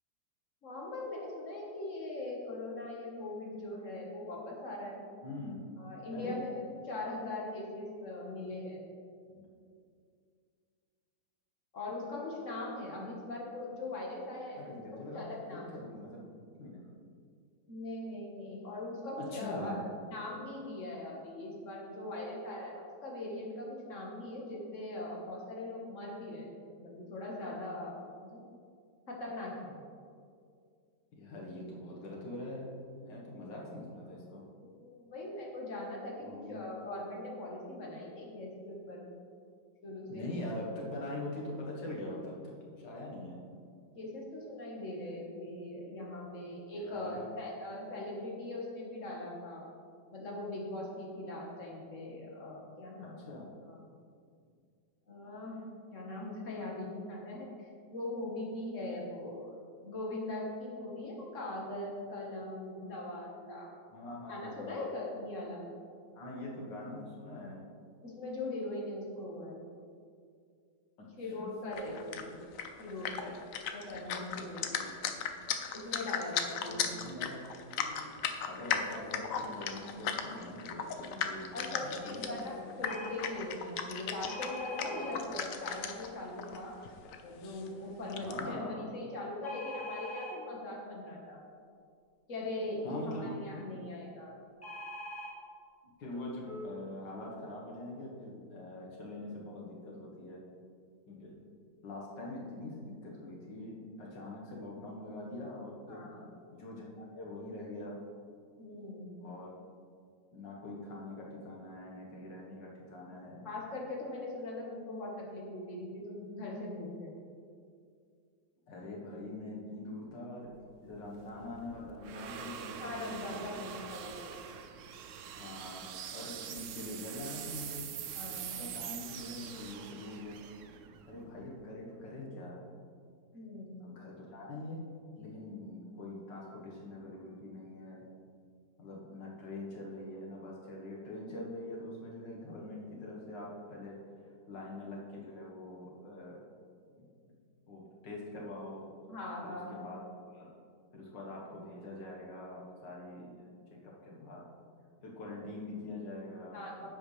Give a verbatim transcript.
हाँ, पर मैंने सुना है कि ये कोरोना, ये कोविड जो है वो वापस आ रहा है। हम्म। अ, अरे इंडिया में तो कुछ चार हजार केसेस मिले हैं। और उसका कुछ नाम है, अभी इस बार को जो वायरस आया है ना, एक उसका मिनट कुछ जरा अलग रिपीट नाम है। करोगी, मतलब एक मिनट। नहीं नहीं नहीं, और उसका कुछ अ, अच्छा। अ, नाम भी दिया है अभी इस बार जो वायरस आ रहा है ना, उसका वेरिएंट का कुछ नाम भी है, जिससे अ, बहुत सारे लोग मर भी रहे हैं। मतलब थोड़ा ज्यादा मतलब खतरनाक है। यार ये तो बहुत गलत हो रहा है। मैंने तो मजाक समझ रहा था इसको। वही मेरे को जानना था कि कुछ ओके। गवर्नमेंट ने पॉलिसी बनाई है क्या इसके ऊपर शुरू से। नहीं यार, अब तक बनाई होती तो पता चल गया होता, अब तक तो कुछ आया नहीं है। केसेस तो सुनाई दे रहे थे यहाँ पे। एक यार सेलिब्रिटी है, उसने भी डाला था। मतलब वो बिग बॉस की थी लास्ट टाइम पे। अ, क्या नाम था अच्छा। उसका। अ, क्या नाम था याद ही नहीं आ रहा है। वो मूवी की है वो, गोविंदा की मूवी है ना, कागज कलम दवाता। हाँ हाँ गाना हाँ सुना है हाँ। क- ये वाला। हाँ ये तो गाना तो सुना है। उसमें जो हीरोइन है उसको हुआ है। अच्छा। शिरोडकर है कोई। शिरोडकर, खतरनाक हीरोइन है। उसने डाला था केस। नहीं यार, अगर ऐसा होगा तो मैं तो देखूंगा क्योंकि और सच में इस बार ना खोल के ही देखना चाहिए। लास्ट टाइम क्या था ना, जब चालू में चालू था, जो वो फरवरी हाँ जनवरी से ही चालू था, लेकिन हमारे यहाँ पे मजाक बन रहा था कि अरे हाँ, मतलब हमारे यहाँ नहीं आएगा। फिर वो जब अ, हालात खराब हो जाएंगे फिर एक्शन लेने से बहुत दिक्कत होती है, क्योंकि लास्ट टाइम इतनी सी दिक्कत हुई थी। अचानक से लॉकडाउन लगा दिया और फिर हाँ। जो जहाँ है वहीं रह गया। हम्म। और ना कोई खाने का ठिकाना है, ना कहीं रहने का ठिकाना है। खास करके तो मैंने सुना था तुमको बहुत तकलीफ हुई थी क्योंकि तुम घर से दूर थे। अरे भाई मैं इतनी दूर था और रमजान आने वाला, रमजान का महीना हाँ, था। रमजान का महीना था वही वही। हाँ, और दस दिन के लिए घर जाना था मुझे। हाँ। बट आने से पहले मेरे को ये सब हो गया। अरे भाई अब करें तो करें क्या। हम्म। अब घर तो जाना ही है, लेकिन कोई ट्रांसपोर्टेशन अवेलेबिलिटी नहीं है। मतलब ना ट्रेन चल रही है ना बस चल रही है। ट्रेन चल रही है तो उसमें जो है गवर्नमेंट की तरफ से आप पहले लाइन में लग के जो है वो अ, वो टेस्ट करवाओ। हाँ फिर हाँ उसके हाँ। बाद फिर उसके बाद आपको भेजा जाएगा सारी चेकअप के बाद। फिर क्वारंटीन भी किया जाएगा। हाँ।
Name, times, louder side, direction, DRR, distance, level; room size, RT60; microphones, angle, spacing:
voice 1, 0.6-5.0 5.8-6.5 6.8-8.9 11.7-14.7 15.1-15.7 17.7-19.8 20.1-28.0 28.2-28.4 29.1-29.8 34.8-39.0 39.8-40.4 44.0-49.6 50.1-53.9 55.1-55.6 55.9-59.6 59.8-63.7 64.3-65.6 68.0-69.6 71.2-72.4 72.8-73.4 73.7-74.7 75.7-77.3 77.8-78.3 81.5-86.7 87.2-91.4 92.3-94.3 105.9-106.2 108.6-109.2 113.4-117.2 122.8-124.5 128.1-128.6 133.3-133.9 149.1-149.8 156.5-156.9, left 2 dB, 45° left, -2 dB, 1.9 m, -41 dB
voice 2, 5.2-5.6 6.1-6.4 9.3-9.4 14.6-16.9 19.2-19.8 31.2-34.4 36.2-36.6 40.1-43.4 46.8-47.3 53.0-53.5 63.9-64.9 66.2-67.6 71.0-71.5 74.4-75.0 76.7-77.4 78.4-82.9 84.9-85.4 88.2-88.9 92.8-93.3 96.0-100.4 101.1-101.4 101.8-106.1 106.5-108.0 109.2-109.5 110.3-113.5 118.7-120.5 120.8-123.6 125.3-127.9 128.5-130.4 131.1-132.6 133.8-134.9 135.2-138.1 138.8-144.0 144.5-146.4 147.0-147.1 147.7-148.9 149.4-150.5 150.9-154.5 155.0-156.9, left 2 dB, 85° left, -3 dB, 2.2 m, -44 dB
sound 1, 71.7-86.1 86.4-86.6 86.8-87.7 88.1-88.5, left 7 dB, 65° left, 0.9 m, -37 dB
sound 2, 82.8-83.1 84.3-85.1 89.4-90.3 94.6-95.3 96.1-96.2 96.5-96.7, equal, 10° left, 1.2 m, -43 dB
sound 3, 120.5-131.8, right 8 dB, 75° right, 0.7 m, -44 dB
10.5 x 7.8 x 3.3 m, 2.2 s
omnidirectional pair, 1.9 m